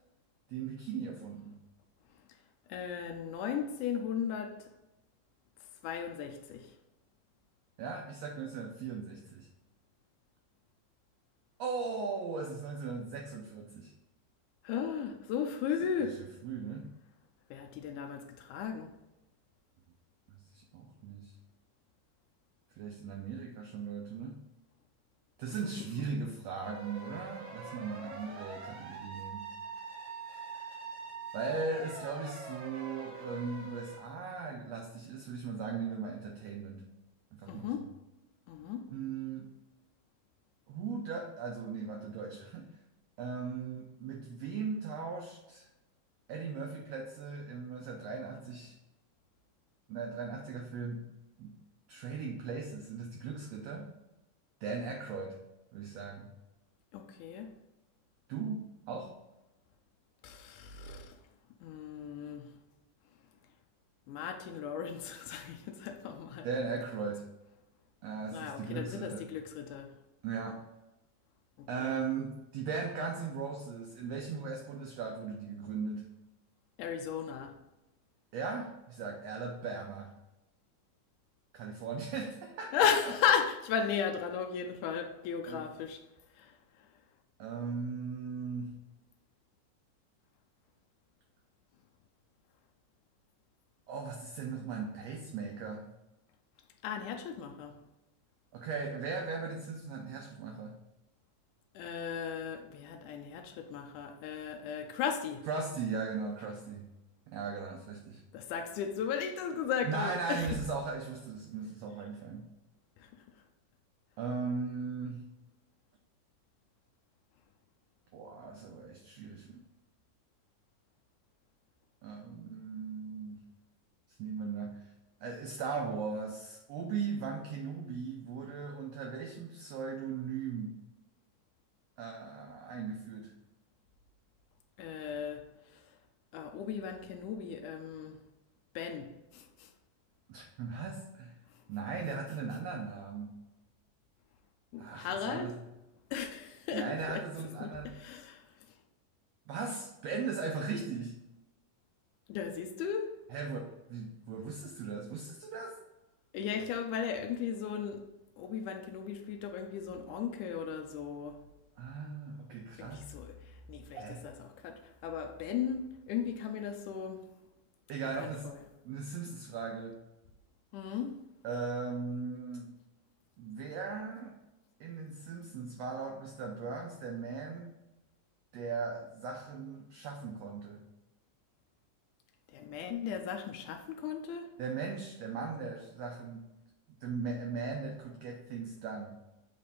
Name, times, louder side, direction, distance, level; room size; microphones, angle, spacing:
voice 1, 0.5-1.6 7.8-9.5 11.6-13.9 16.0-16.9 20.5-21.3 22.8-24.4 25.4-29.5 31.3-36.9 37.3-37.8 38.9-39.5 40.7-42.7 43.2-45.7 46.3-48.8 49.9-51.1 51.4-51.5 51.9-53.9 54.6-55.4 55.7-56.3 58.3-59.1 66.4-67.3 68.0-69.2 70.2-70.6 71.7-76.1 78.3-80.1 81.5-82.7 85.5-85.7 87.4-88.7 93.9-95.9 98.5-100.8 105.5-106.9 107.3-108.2 109.8-112.5 114.2-115.2 118.1-119.6 122.0-123.4 124.2-124.9 125.2-130.8 132.0-133.3 140.3-141.4 141.7-143.4 144.8-145.6 146.7-148.0 149.5-151.2 153.3-155.7 161.8-163.1 163.9-164.2 167.9-168.5 168.8-170.0 171.4-172.7 173.4-174.4 174.8-177.8 178.5-180.8 184.6-186.5 187.0-189.2, right 5 dB, 90° right, 1.4 m, -38 dB
voice 2, 2.7-4.7 5.8-6.7 14.6-16.3 17.5-19.0 37.5-37.9 38.5-38.9 56.9-57.6 60.2-61.2 61.6-62.6 64.1-66.5 68.3-69.9 71.6-72.0 76.8-77.6 82.7-86.0 86.4-86.6 96.8-97.8 101.8-105.5 108.3-110.5 113.0-113.1 134.8-135.8 136.3-138.2 138.8-139.7 144.7-145.5 146.1-147.2 147.6-148.4 152.3-153.1 156.3-158.1 158.4-161.4 162.8-167.2 168.2-168.6 170.7-171.2 182.5-184.5, left 7 dB, 80° left, 2.0 m, -36 dB
Air Horn, 26.6-34.0, right 5 dB, 70° right, 3.4 m, -44 dB
7.4 x 3.4 x 4.0 m
omnidirectional pair, 3.8 m